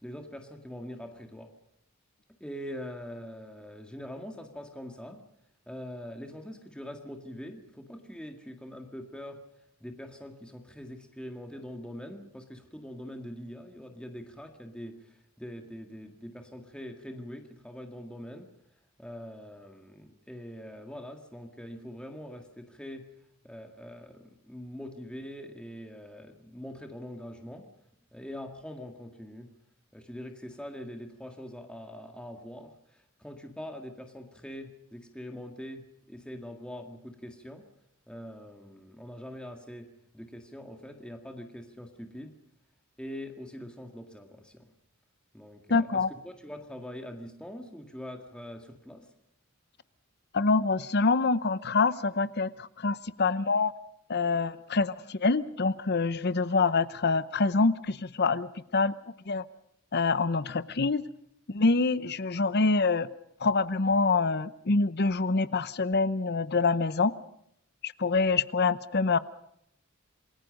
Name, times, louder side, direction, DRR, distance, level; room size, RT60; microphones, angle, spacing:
voice 1, 0.0-1.5 2.4-5.2 5.7-9.4 9.8-18.5 19.0-23.1 23.4-27.7 28.1-29.5 29.9-37.7 38.1-42.3 43.0-44.7 45.3-49.1, equal, 5° left, 4 dB, 1.9 m, -43 dB
voice 2, 45.7-46.1 50.3-53.7 54.1-58.9 59.3-59.4 59.9-61.0 61.5-63.1 63.4-67.1 67.8-69.2, left 3 dB, 50° left, 16 dB, 0.8 m, -26 dB
28.0 x 20.0 x 5.2 m, 0.72 s
head